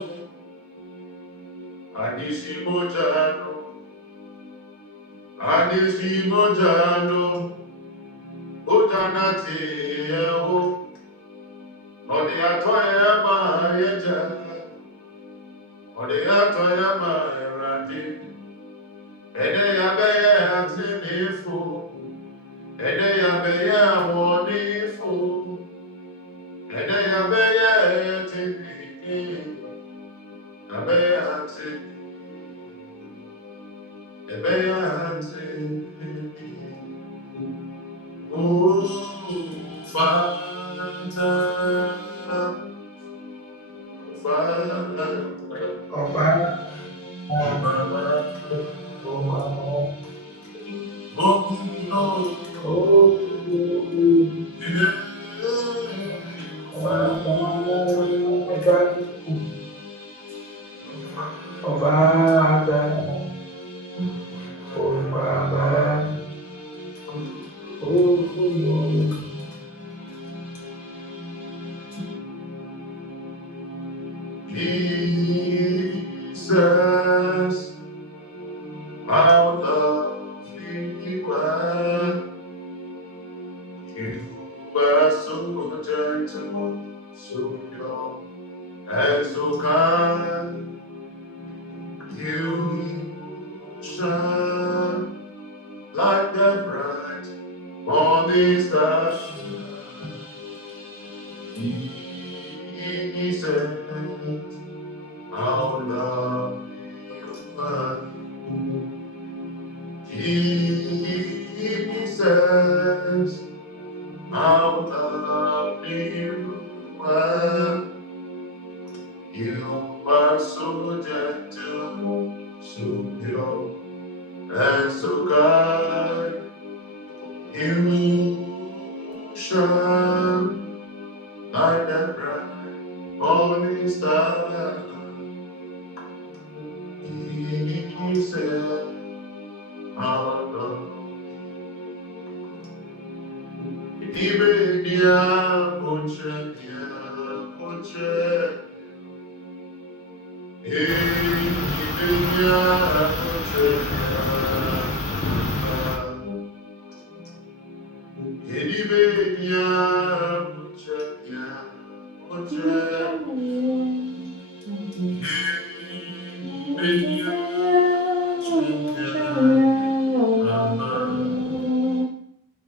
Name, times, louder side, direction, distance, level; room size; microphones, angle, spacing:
voice 1, 2.0-3.3 5.4-7.3 8.7-9.6 9.9-10.7 12.1-14.3 16.1-17.8 19.4-21.6 22.8-25.3 26.7-28.5 29.1-29.3 30.7-31.4 34.4-35.1 35.6-35.7 38.3-38.8 39.9-40.2 41.2-41.9 42.3-42.5 44.2-45.1 47.6-48.2 51.2-51.4 51.9-52.2 54.7-54.9 55.4-55.8 56.9-57.1 58.0-58.1 64.0-64.1 74.6-75.8 76.5-77.5 79.1-80.1 81.3-82.1 84.7-85.4 85.9-86.2 86.5-86.7 87.3-87.4 88.9-90.4 92.2-92.7 94.0-95.0 95.9-96.9 97.9-99.1 101.6-101.7 102.9-103.7 105.3-106.5 107.6-107.9 108.5-108.8 110.2-111.2 111.6-113.2 114.3-116.2 117.0-117.8 119.4-119.8 120.1-121.3 122.0-122.2 122.8-123.6 124.5-126.2 127.5-128.3 129.5-130.5 131.5-132.4 133.2-134.7 137.7-137.8 138.0-138.8 140.0-140.7 144.2-145.9 147.2-147.3 148.0-148.4 150.7-151.5 152.0-153.7 154.0-154.8 155.6-155.9 158.5-160.4 160.9-161.0 162.6-163.0 165.0-165.5 166.8-167.0 169.0-169.1 170.5-171.1, equal, 90° left, 1.1 m, -21 dB
voice 2, 45.9-46.5 47.3-47.6 49.0-49.9 52.6-54.3 56.7-59.4 61.6-63.2 64.7-66.1 67.8-69.2 100.0-100.1, right 1 dB, 20° left, 0.9 m, -20 dB
sound 1, 150.9-156.0, left 2 dB, 35° left, 0.4 m, -27 dB
voice 3, 162.5-164.1 164.7-164.8 166.4-172.0, left 1 dB, 40° right, 0.5 m, -23 dB
3.1 x 2.0 x 3.4 m
head